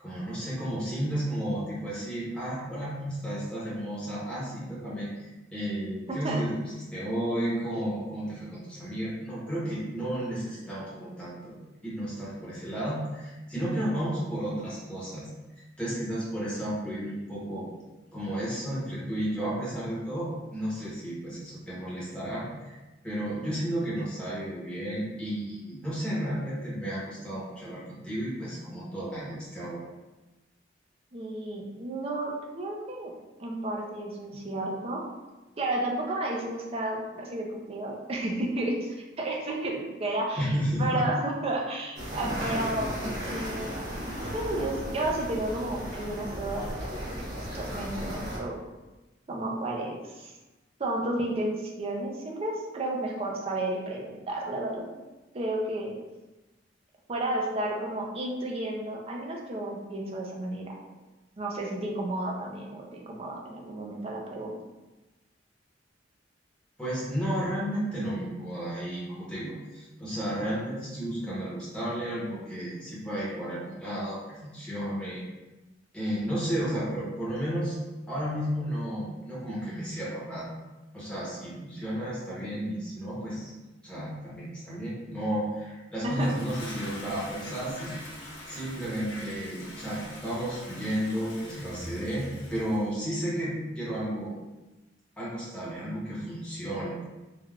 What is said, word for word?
como no sé, como simples, como tipo decir, ah, hola, ¿cómo estás? ¿Estás hermosa? Ah, sí, cuéntame, eh, ¿qué vestido te pusiste hoy? ¿Cómo, cómo te fue con tus amigas? No, creo que no necesitamos como tanto irnos tanto por ese lado, sino que nos vamos por otras cosas. Entonces quizás por eso va a fluir un poco como eso entre tú y yo, a pesar de todo. No sé si pues eso te molestará, pero yo siento que nos ha ido bien y no sé, realmente me ha gustado mucho hablar contigo y pues como todo en este ahora. Y no creo que en parte eso es cierto. Claro, tampoco me disgusta recibir cumplidos. Eso que te queda. Pero, ah, pero sí, sí, yo, yo sí tengo como algunas dudas justamente en esto, como cuáles son tus intenciones. Siempre es, creo, mejor saber y preguntar, la verdad. Creo que fuera de estar como intuyendo, al menos yo pienso de esa manera. No sé si te incomoda también o te incomoda en algún momento la pregunta. Pues no, realmente no me incomoda y como te digo, o sea, realmente estoy buscando algo estable, algo que sí pueda ir por algún lado, que funcione. Eh, no sé, o sea, pero por lo menos ahora mismo no, no como que me cierro a nada. O sea, si funciona está bien y si no, pues, o sea, también está bien. No, las cosas no se tienen para forzarse, simplemente, o sea, vamos fluyendo, mientras se dé, pero sí sé que quiero algo, algo estable, algo que funcione.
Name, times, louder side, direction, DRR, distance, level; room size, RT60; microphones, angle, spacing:
voice 1, 0.0-15.3 15.8-17.7 18.1-22.7 23.0-29.8 40.4-41.1 66.8-75.2 75.9-77.8 78.1-80.5 80.9-83.5 83.8-87.9 88.5-94.3 95.2-97.0, equal, 5° left, -8 dB, 0.8 m, -33 dB
voice 2, 6.1-6.4 31.1-33.1 33.4-35.0 35.6-40.5 40.8-42.9 43.2-48.6 49.3-50.3 50.8-54.9 55.3-56.0 57.1-60.8 61.4-64.5 86.0-86.3, right 1 dB, 30° right, -1 dB, 0.5 m, -32 dB
sound 1, 41.9-48.4, equal, 60° right, 1.0 m, -35 dB
Toilet flush, 86.0-92.9, left 1 dB, 70° left, 0.7 m, -43 dB
3.3 x 2.3 x 2.3 m, 1.1 s
head